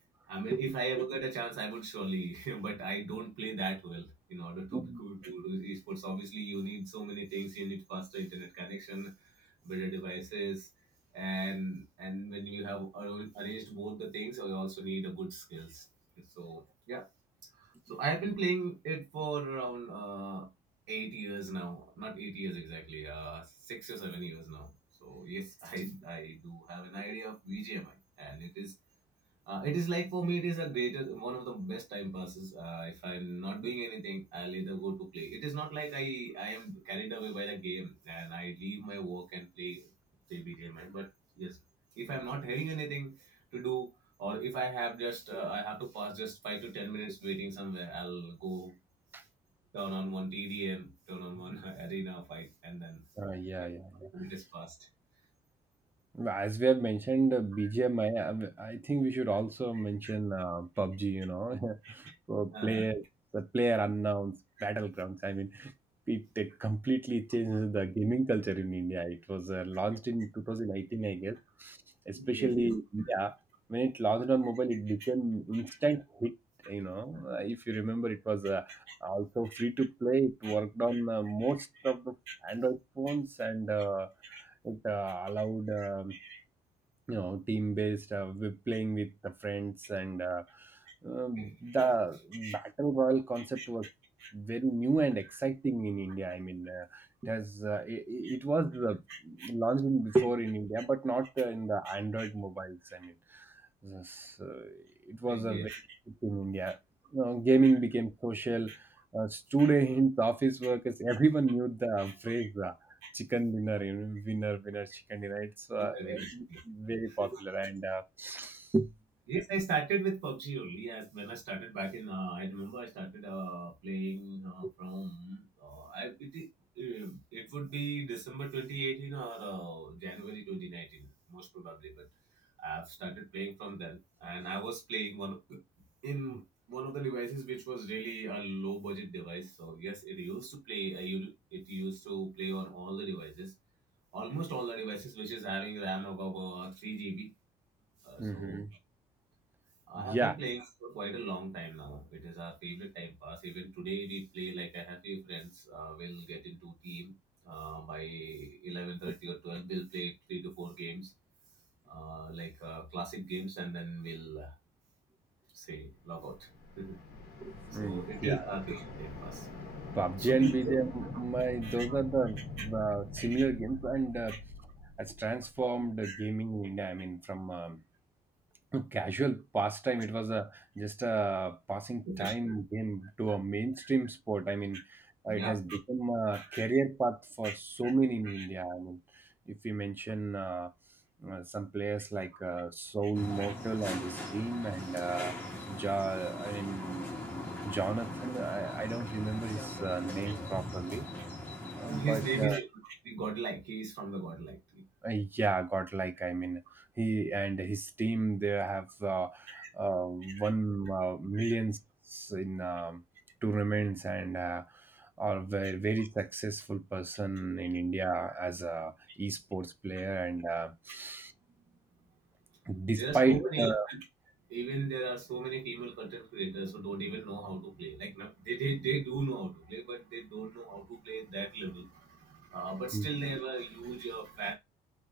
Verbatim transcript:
I mean, if I ever get a chance, I would surely, but I don't play that well in order to be good to do esports. Obviously, you need so many things. You need faster internet connection, better devices, and and when you have ar- arranged both the things, you also need a good skills. So yeah, so I have been playing it for around uh, eight years now. Not eight years exactly. Uh, six or seven years now. So yes, I I do have an idea of B G M I, and it is uh, it is like for me, it is a greater one of the best time passes. Uh, if I'm not doing anything, I'll either go to play. It is not like I I am carried away by the game and I leave my work and play play B G M I. But yes, if I'm not having anything to do, or if I have just uh, I have to pass just five to ten minutes waiting somewhere, I'll go turn on one T D M, turn on one arena fight, and then Uh, yeah, yeah, yeah. it is passed. As we have mentioned, uh, B G M I, I, I think we should also mention uh, P U B G, you know, for Uh-huh. player, the player unknowns battlegrounds. I mean, it, it completely changed the gaming culture in India. It was uh, launched in two thousand eighteen, I guess, Yes, especially yes. India. When it launched on mobile, it became instant hit. You know, uh, if you remember, it was uh, also free to play. It worked on uh, most of the Android phones and uh, it uh, allowed um, you know team based uh, with playing with the friends and uh, um, the battle royal concept was very new and exciting in India. I mean, uh, it has uh, it, it was uh, launched in before in India, but not uh, in the Android mobiles. I mean, this, uh, it was a very Yes. big in India. You know, gaming became social. Uh, students, office workers, everyone knew the phrase uh, "chicken dinner," you know, winner, winner, chicken dinner. It's uh, very popular and uh, Yes, I started with P U B G only. As when I started back in, uh, I remember I started uh, playing uh, from. Uh, I, it, it, it would be December twenty eighteen or uh, January twenty nineteen, most probably. But I've started playing from then, and I was playing one of the, in one of the devices which was really a low budget device. So yes, it used to play. I u- it used to play on all the devices, almost all the devices, which is having RAM of about three G B. Uh, so mhm. I have been Yeah. playing for quite a long time now. It is our favorite time pass. Even today we play like I have few friends. Uh, will get into team uh, by eleven thirty or twelve. We'll play three to four games, uh, like uh, classic games, and then we'll uh, say log out. So Mm, it is yeah. our favorite time pass. P U B G So and we B G M I, those are the uh, similar games and uh, has transformed the gaming in India. I mean, from um, casual pastime, it was a just a passing time game to a mainstream sport. I mean, uh, it has yeah, become a career path for so many in India. I mean, if we mention uh, uh, some players like uh, Soul Mortal and his team and uh, ja- I mean Jonathan, I, I don't remember his uh, name properly, uh, his but name uh, is the Godlike. He is from the Godlike tree. Uh, yeah, got like I mean he and his team they have uh, uh, won uh, millions in um, tournaments and uh, are very very successful person in India as a esports player and uh, There are so despite many. uh, Even there are so many female content creators who don't even know how to play. Like no, they, they they do know how to play, but they don't know how to play at that level. Uh, but still, they have a huge uh, fan.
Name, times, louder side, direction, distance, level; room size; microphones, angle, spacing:
voice 1, 0.3-10.7 11.1-15.8 16.4-17.1 17.6-20.5 20.9-24.7 25.0-28.7 29.5-39.9 40.3-41.1 41.4-41.6 42.0-43.9 44.2-48.7 49.7-53.0 54.1-54.9 59.7-60.1 61.8-62.1 62.5-62.8 72.1-72.7 75.0-75.1 75.5-75.8 79.5-79.6 80.4-80.5 80.9-81.0 81.4-81.5 81.8-81.9 83.1-83.2 83.4-83.5 84.3-84.4 85.7-86.4 90.9-91.0 91.4-91.9 92.4-92.6 93.4-93.7 94.2-94.3 98.2-98.3 99.1-99.5 100.1-100.2 101.8-102.3 105.3-106.0 106.7-106.8 107.6-107.7 108.7-108.8 109.6-109.7 112.0-112.5 113.0-113.1 115.8-116.6 117.2-117.3 119.3-126.5 126.8-132.0 132.6-135.6 136.0-136.4 136.7-143.5 144.1-147.3 148.0-148.6 149.9-157.1 157.4-161.1 161.8-164.5 165.5-166.5 166.8-167.0 167.7-169.5 170.2-170.7 171.6-172.3 172.6-172.7 173.2-173.4 174.3-174.4 176.0-176.3 177.0-177.1 182.1-182.3 183.8-183.9 185.3-185.8 186.3-186.7 187.4-187.5 187.8-187.9 188.2-188.5 193.0-193.1 193.4-193.5 194.9-195.0 201.9-204.8 209.5-209.7 210.2-210.5 211.3-211.5 222.9-224.0 224.5-234.5, right 4 dB, 90° right, 1.1 m, -39 dB
voice 2, 53.2-54.1 56.1-63.0 63.3-65.7 66.1-71.8 72.1-73.4 73.7-76.4 76.7-78.7 79.0-82.1 82.4-84.1 84.4-86.2 87.1-93.9 94.3-105.7 106.2-106.8 107.1-112.7 113.1-118.9 124.6-124.7 148.2-148.7 150.0-150.4 167.4-168.4 169.9-174.4 175.0-177.8 178.7-190.7 191.2-195.3 195.7-197.1 197.6-201.0 201.8-202.6 205.0-211.8 212.1-213.0 213.4-221.3 222.7-223.9 232.9-233.1, right 3 dB, 10° right, 0.4 m, -33 dB
Coastal Freight, 166.0-176.0, left 2 dB, 70° left, 1.3 m, -44 dB
sound 1, 193.1-202.5, left 1 dB, 10° left, 0.9 m, -41 dB
3.2 x 2.3 x 2.4 m
cardioid pair, 110°, 17 cm